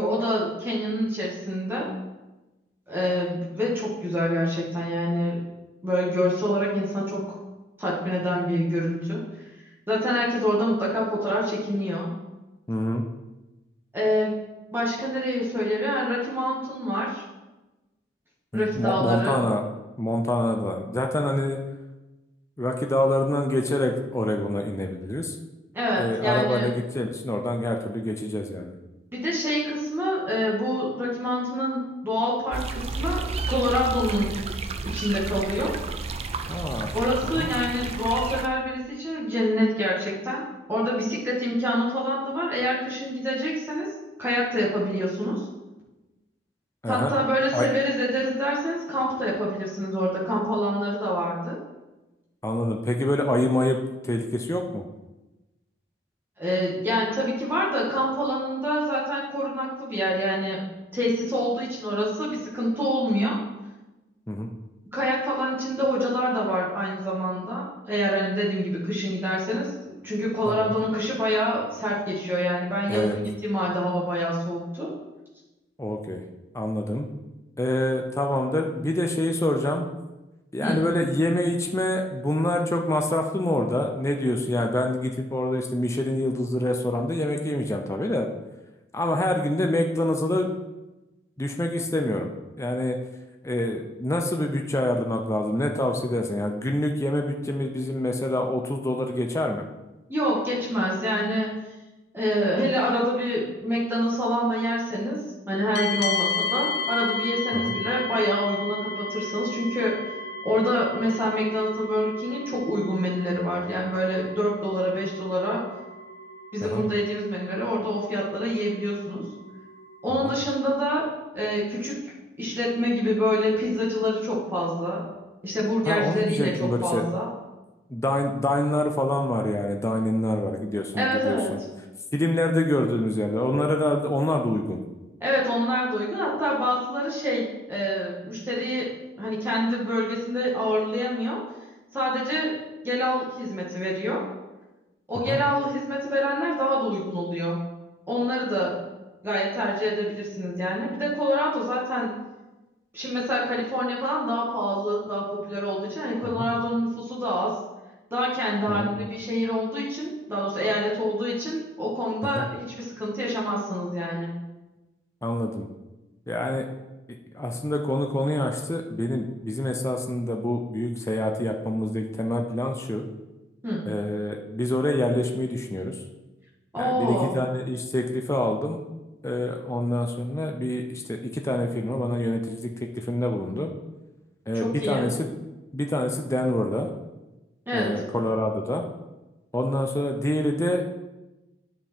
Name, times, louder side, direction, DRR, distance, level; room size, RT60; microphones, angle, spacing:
voice 1, 0.0-1.9 2.9-5.4 5.8-7.4 7.8-9.2 9.9-12.1 13.9-14.4 14.7-17.2 18.5-19.4 25.7-26.7 29.1-34.4 34.8-35.8 36.9-40.4 40.7-43.9 44.2-45.5 46.9-51.6 56.4-60.6 60.9-63.4 64.9-74.9 80.6-80.8 100.1-101.5 102.1-110.0 110.4-115.6 116.5-119.2 120.0-121.1 121.3-122.1 122.4-125.0 125.4-127.3 130.9-131.5 135.2-138.9 139.2-141.4 141.9-142.6 142.8-144.2 145.1-147.6 148.1-148.8 149.2-152.1 152.9-157.6 158.1-164.3 173.6-173.8 176.7-177.4 184.6-185.1 187.7-188.0, equal, 15° right, -6 dB, 1.9 m, -26 dB
voice 2, 12.7-13.0 18.5-19.6 20.0-21.6 22.6-25.4 26.0-28.7 36.5-36.9 37.2-37.5 46.8-47.1 47.5-47.7 52.4-53.8 54.0-54.8 64.3-64.5 70.5-70.7 72.9-73.2 75.8-76.2 76.5-77.1 77.6-79.8 80.5-88.3 88.9-90.5 91.4-92.3 92.6-93.0 93.4-99.6 107.5-107.7 116.6-116.8 120.1-120.3 125.9-127.0 127.9-131.6 132.1-134.8 145.2-145.4 156.2-156.5 158.7-158.9 162.4-162.5 165.2-165.7 166.3-166.7 167.1-173.0 173.9-176.0 176.8-178.8 179.2-182.7 183.0-183.7 184.5-185.3 185.7-186.9 187.7-188.8 189.5-190.9, left 1 dB, 15° left, 3 dB, 0.6 m, -26 dB
sound 1, 32.5-38.5, right 3 dB, 35° right, 0.4 m, -32 dB
sound 2, 105.7-120.1, left 3 dB, 70° left, 0.7 m, -34 dB
9.9 x 5.4 x 4.4 m, 1.1 s
head